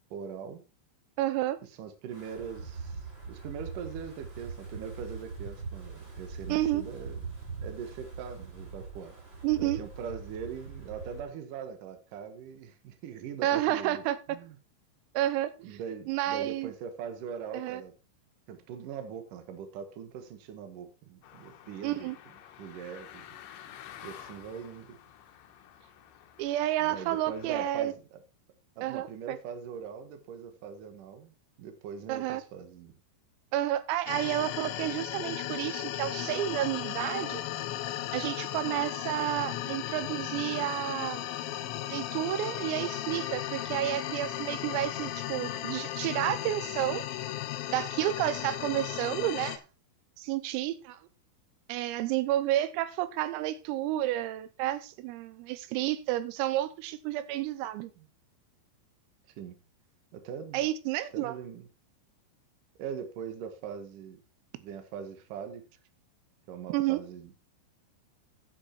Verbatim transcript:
oral, Aham. que são as primeiras, os primeiros prazeres da criança. O primeiro prazer da criança quando Uhum. recém-nascida é, é defecar, né, evacuar. Ela tem Uhum. o prazer e ela até dá risada, que ela caga e, e ri da própria vomito. Aham. Daí, daí depois Mas. tem a fase oral, que Aham. ela tem tudo na boca, ela quer botar tudo pra sentir na boca. É Uhum. Pelo, colher, e, e assim vai indo. E aí ela Daí falou que depois ela faz. é. a- Não, a Aham. primeira per- fase oral, depois a fase anal, depois em Aham. outras fases. Aham. Aí aí ela falou que é justamente por isso que aos seis anos de idade a gente começa a introduzir a leitura e a escrita, porque aí a criança meio que vai se, tipo, de- tirar a atenção daquilo que ela está começando, né? Sentir e tal. É, a desenvolver para focar na leitura, pra, na, na escrita, são outros tipos de aprendizado. Sim. Até, É isso até mesmo? dele- é depois da fase. Vem a fase fálica, que é uma Uhum. fase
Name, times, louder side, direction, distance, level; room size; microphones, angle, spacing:
voice 1, 0.1-0.7 1.8-7.1 7.6-9.2 9.6-14.6 15.6-17.9 18.5-22.1 22.6-23.4 24.0-25.0 26.8-28.0 28.8-33.0 58.0-58.1 59.3-59.6 60.1-60.7 61.1-61.7 62.8-64.2 64.6-65.6 66.5-67.3, right 7 dB, 65° right, 2.2 m, -41 dB
voice 2, 1.2-1.6 6.5-6.8 9.4-9.8 13.4-14.2 15.2-15.8 16.1-16.7 17.5-17.8 21.8-22.2 26.4-27.9 28.8-29.4 32.1-32.4 33.5-37.4 38.1-41.2 41.9-47.0 47.7-49.6 50.2-51.0 51.7-57.9 60.5-61.4 66.7-67.0, right 14 dB, 85° right, 3.5 m, -30 dB
Wind, 2.1-11.3, right 4 dB, 25° right, 6.3 m, -42 dB
sound 1, 21.2-27.7, left 10 dB, 70° left, 3.0 m, -51 dB
sound 2, 34.1-49.6, left 13 dB, 85° left, 3.6 m, -35 dB
10.0 x 8.7 x 4.4 m
omnidirectional pair, 6.0 m